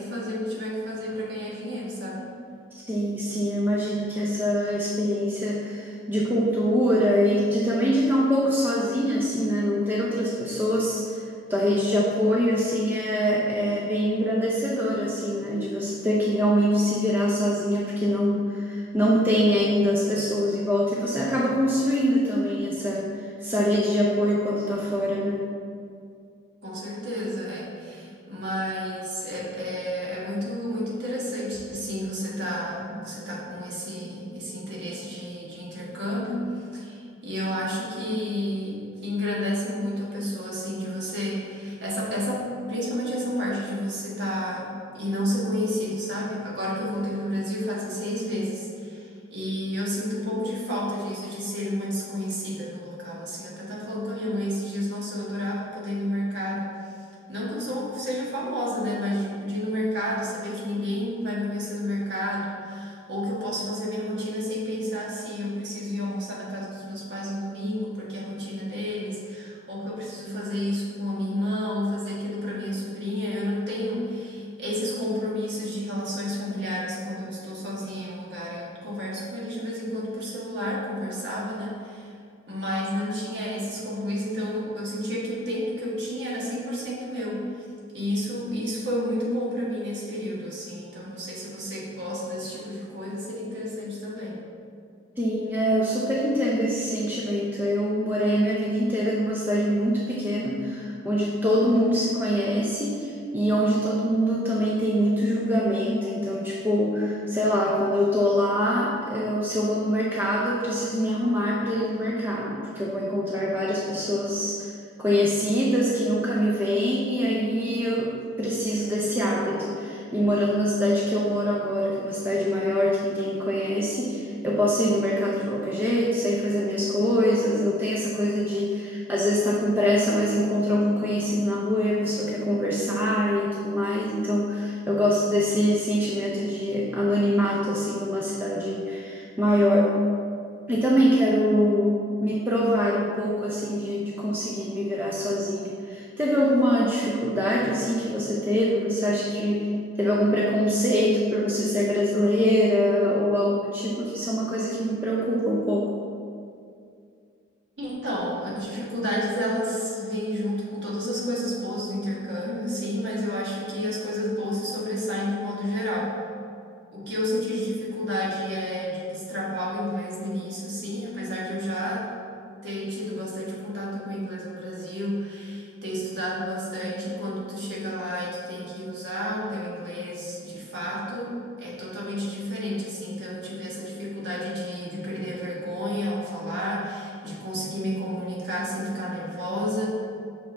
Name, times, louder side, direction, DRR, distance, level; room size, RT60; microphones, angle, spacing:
voice 1, 0.0-2.3 26.6-44.7 44.9-57.0 57.3-82.1 82.5-87.7 87.9-94.4 157.8-166.1 166.9-172.1 172.6-181.3 181.6-189.9, left 1 dB, 55° right, -6 dB, 1.5 m, -30 dB
voice 2, 2.7-25.5 95.2-114.7 115.0-140.0 140.7-155.9, equal, 10° right, -5 dB, 0.5 m, -24 dB
6.0 x 5.1 x 3.3 m, 2.3 s
head